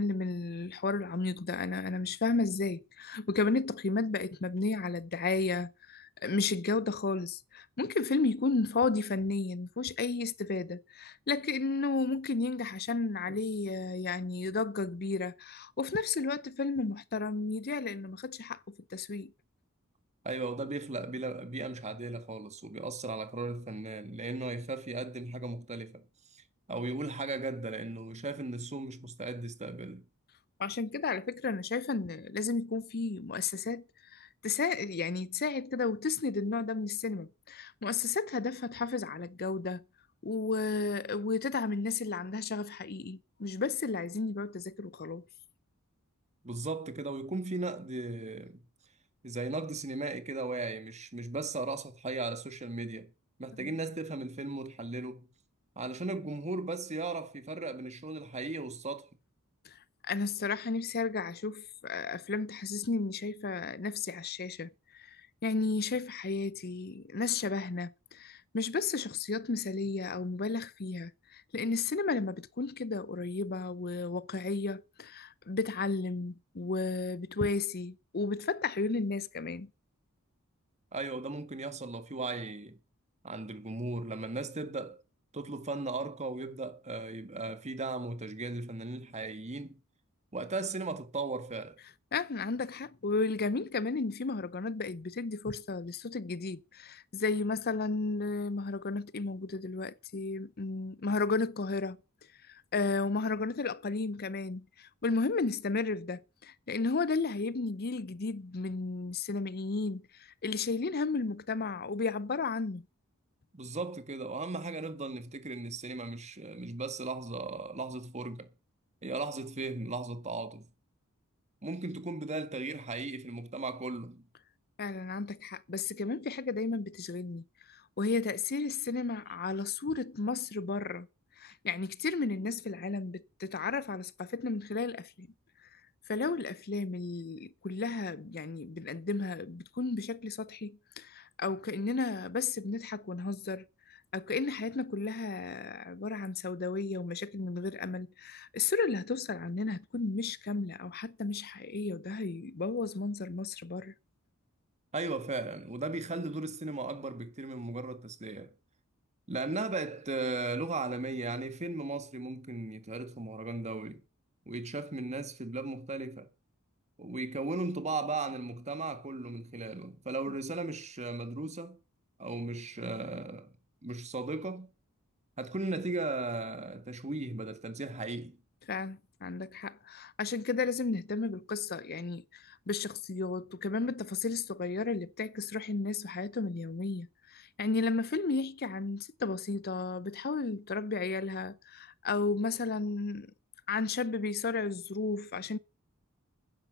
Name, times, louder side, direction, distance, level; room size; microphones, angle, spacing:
voice 1, 0.0-19.3 30.6-33.8 34.1-39.8 40.2-45.2 53.5-53.8 60.1-64.7 65.1-65.2 65.4-79.7 92.1-102.0 102.7-110.0 110.4-112.8 124.8-131.1 131.4-135.3 136.1-143.7 144.1-153.9 178.7-193.3 193.7-195.6, left 4 dB, 45° left, 0.7 m, -33 dB
voice 2, 20.2-26.0 26.7-30.0 46.4-48.6 49.2-53.1 53.4-55.3 55.8-59.1 80.9-82.8 83.2-85.0 85.3-89.8 90.3-91.8 113.5-118.5 119.0-120.7 121.6-124.3 154.9-158.5 159.3-164.0 164.5-166.3 167.0-171.8 172.2-173.5 173.8-174.7 175.4-178.4, right 3 dB, 30° right, 1.6 m, -37 dB
10.0 x 10.0 x 7.0 m
head